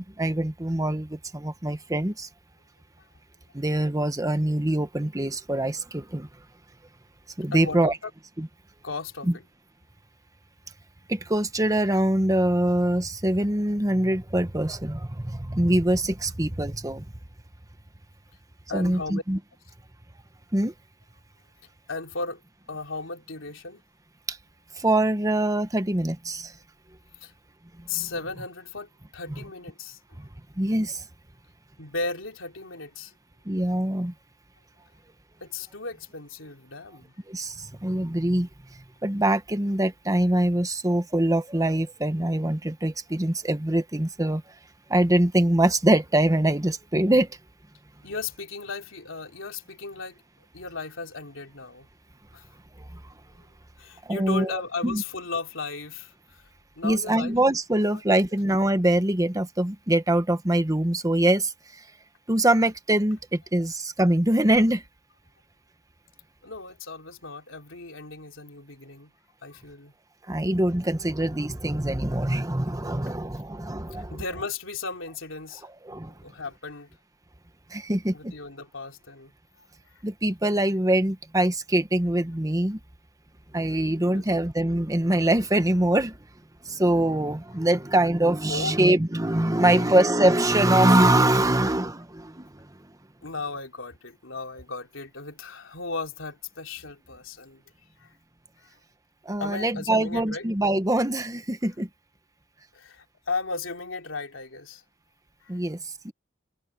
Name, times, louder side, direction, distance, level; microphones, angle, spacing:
voice 1, 0.2-2.3 3.5-6.3 7.4-8.0 8.4-8.5 11.1-17.0 18.7-19.4 20.5-20.7 24.3-24.4 24.8-26.5 28.0-28.1 30.2-30.3 30.6-31.0 33.4-34.1 37.3-38.5 39.0-44.4 44.9-47.3 54.1-55.0 56.8-61.5 62.3-64.8 70.3-74.2 75.8-76.1 77.7-78.3 80.0-82.8 83.5-86.1 86.6-92.5 99.2-101.9 105.5-105.8 106.0-106.1, right 1 dB, 20° right, 1.2 m, -23 dB
voice 2, 7.5-8.1 8.8-9.3 18.7-19.2 21.9-22.4 22.7-23.8 27.2-27.3 27.9-30.0 31.8-33.1 35.4-37.1 48.0-50.2 50.5-51.9 52.3-52.4 53.8-56.4 56.7-57.3 57.9-58.0 58.3-58.4 66.4-69.1 69.4-69.9 74.1-75.7 76.2-76.9 78.1-79.3 79.6-79.7 84.1-84.2 88.5-88.8 89.6-90.0 93.2-97.6 98.0-98.1 99.4-100.4 102.7-104.8 105.4-105.5, left 4 dB, 85° left, 3.3 m, -35 dB
head